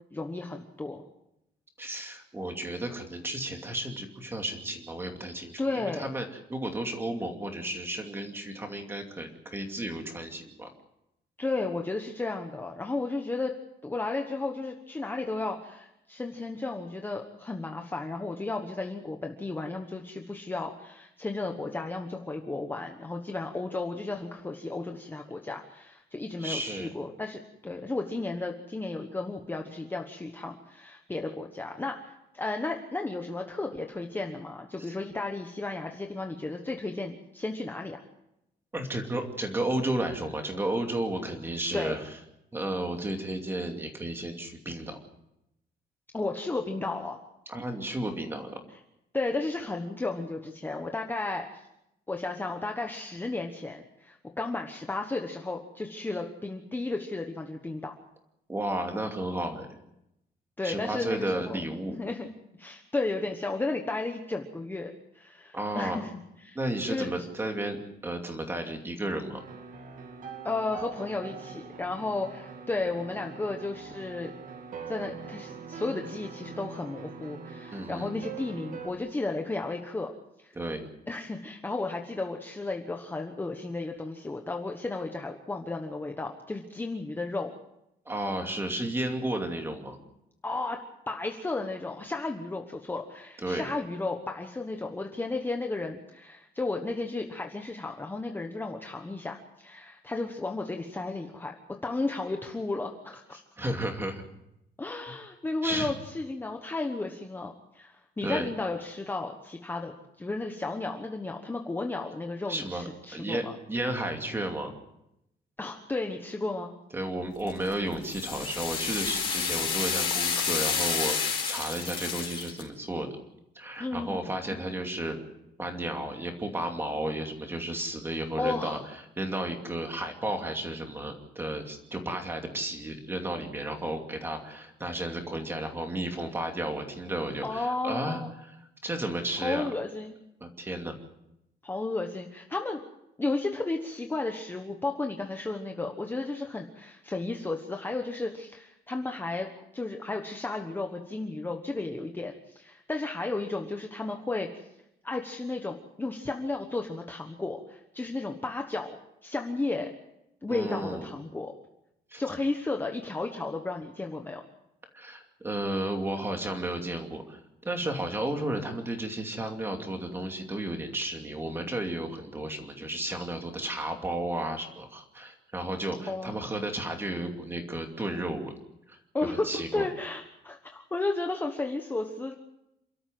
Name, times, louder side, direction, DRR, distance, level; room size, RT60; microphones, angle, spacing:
voice 1, 0.1-1.0 5.6-6.1 11.4-13.5 13.8-38.0 41.7-42.0 46.1-47.2 49.1-51.6 52.1-57.9 60.6-62.3 62.6-66.1 66.4-66.6 66.8-67.1 70.4-74.3 74.9-80.1 80.4-80.5 81.1-87.5 90.4-90.8 91.1-101.6 101.8-103.4 104.8-109.9 110.2-113.5 115.6-116.7 123.8-124.3 128.4-128.8 137.4-138.3 139.3-140.1 141.6-142.8 143.2-154.7 155.0-159.0 159.2-159.9 160.4-161.5 162.2-164.4 176.1-176.4 179.1-182.4, left 3 dB, 10° left, 3 dB, 1.2 m, -33 dB
voice 2, 1.8-10.7 26.4-26.9 38.7-42.2 42.5-45.0 47.5-48.6 58.5-59.8 60.6-62.0 65.5-66.0 66.5-69.4 77.7-78.1 80.6-80.9 88.1-90.0 93.4-93.7 103.6-104.2 105.6-105.9 108.2-108.5 112.5-114.7 116.9-123.2 123.5-125.2 125.6-128.8 129.2-138.2 138.8-139.7 140.4-140.9 160.5-161.2 162.1-162.2 164.9-178.5 178.9-179.9, right 1 dB, 15° right, 4 dB, 2.7 m, -33 dB
sound 1, 69.3-78.9, right 5 dB, 55° right, 2.4 m, -43 dB
sound 2, 117.5-122.6, left 6 dB, 35° left, 4.6 m, -29 dB
28.5 x 13.0 x 7.8 m, 0.84 s
wide cardioid pair, 180°, 17 cm